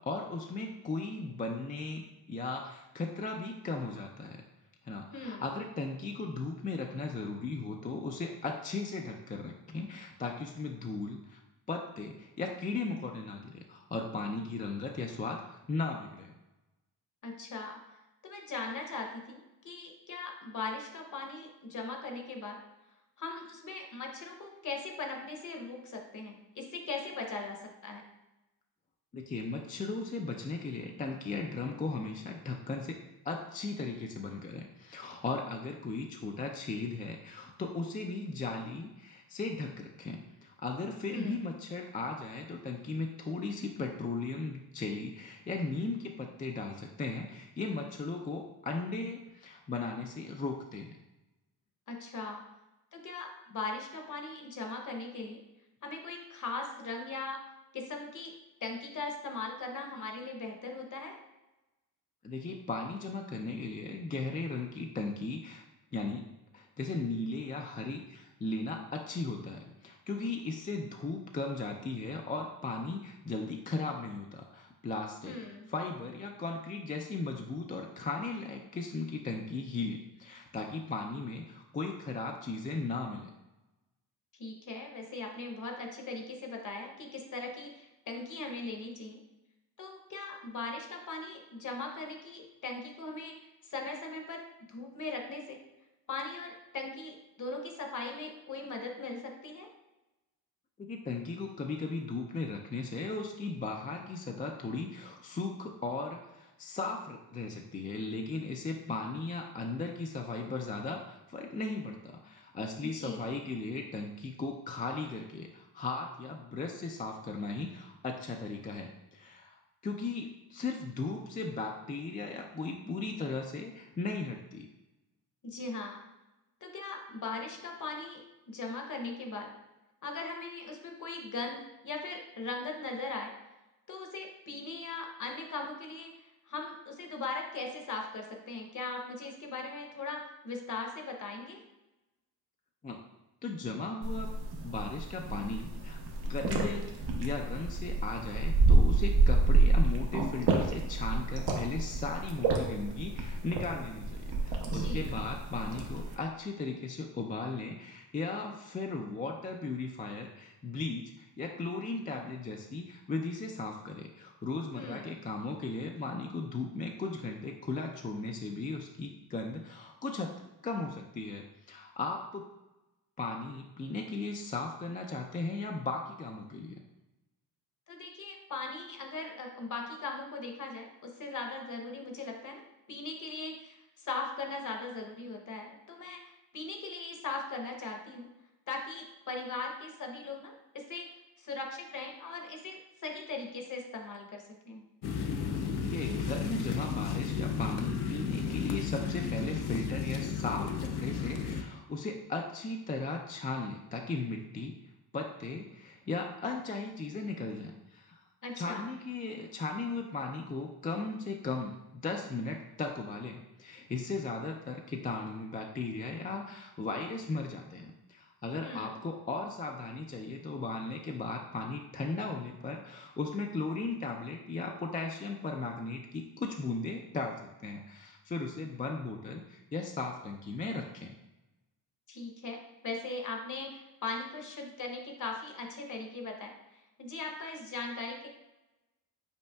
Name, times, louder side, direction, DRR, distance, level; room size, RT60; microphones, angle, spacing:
voice 1, 0.0-2.0 2.3-4.4 4.8-11.4 11.7-16.3 29.1-33.0 33.2-50.9 62.2-65.6 65.9-66.3 66.5-75.3 75.7-83.3 100.8-124.7 142.8-143.0 143.4-144.3 144.6-146.0 146.3-172.5 173.2-176.8 195.8-204.8 205.1-208.2 208.6-231.1, left 3 dB, 20° left, 2 dB, 0.3 m, -37 dB
voice 2, 5.1-5.5 17.2-17.8 18.2-22.6 23.2-27.6 27.8-28.0 41.1-41.4 51.9-52.4 52.9-55.4 55.8-57.4 57.7-58.3 58.6-61.2 75.2-75.7 84.3-89.2 89.8-93.4 93.7-94.4 94.7-95.6 96.1-99.7 112.8-113.2 125.4-126.0 126.6-128.2 128.5-129.5 130.0-133.3 133.9-136.1 136.5-141.6 154.7-155.1 164.7-165.2 177.9-182.6 182.9-188.3 188.7-191.1 191.4-194.8 208.4-208.9 218.6-218.9 232.1-236.5 237.0-238.3, left 3 dB, 45° left, 3 dB, 0.9 m, -39 dB
Gulping water, 144.0-156.1, right 3 dB, 70° right, 0.8 m, -28 dB
sound 1, 195.0-201.6, left 6 dB, 70° left, 0.6 m, -33 dB
5.4 x 4.1 x 2.3 m, 0.97 s
cardioid pair, 105°, 41 cm